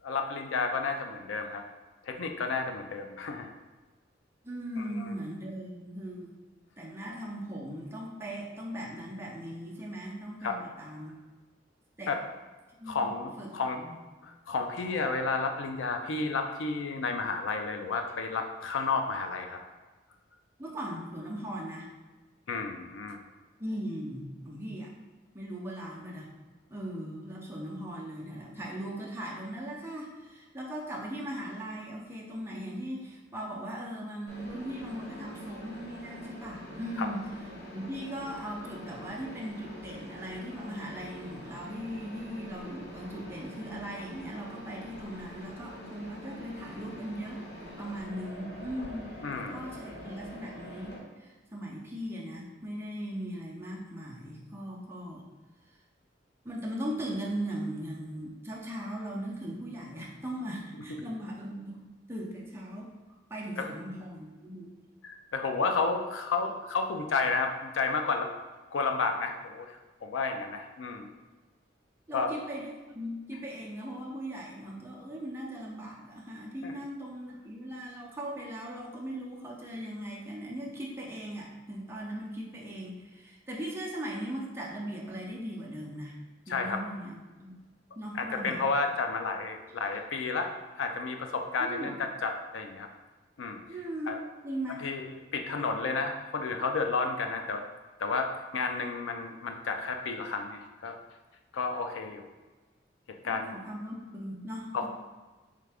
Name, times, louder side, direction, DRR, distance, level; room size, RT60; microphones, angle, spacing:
voice 1, 0.0-1.6 2.0-3.5 5.0-5.1 10.4-10.6 12.1-12.2 12.9-13.8 14.2-19.6 22.5-23.2 37.0-37.1 49.2-49.7 60.9-61.0 63.6-63.7 65.0-68.3 68.7-71.1 72.1-72.3 76.6-76.7 86.5-86.8 88.1-90.5 90.8-92.9 93.4-93.6 94.1-94.2 94.8-97.6 98.0-101.0 101.5-102.2 103.1-103.6 104.7-104.9, left 4 dB, 85° left, 5 dB, 0.4 m, -31 dB
voice 2, 4.4-6.3 6.8-11.1 12.0-12.2 12.8-13.1 13.4-13.5 13.8-14.0 20.6-21.9 23.6-24.9 25.3-26.3 26.7-37.2 37.7-47.4 47.8-49.1 49.5-55.2 56.4-62.9 63.3-64.7 72.1-86.2 86.5-87.5 87.9-88.6 91.6-91.9 93.7-94.2 94.4-94.8 103.2-104.9, equal, 15° right, -3 dB, 0.6 m, -39 dB
Mechanisms, 34.3-51.0, equal, 55° left, 0.9 m, -45 dB
3.6 x 3.3 x 3.4 m, 1.2 s
head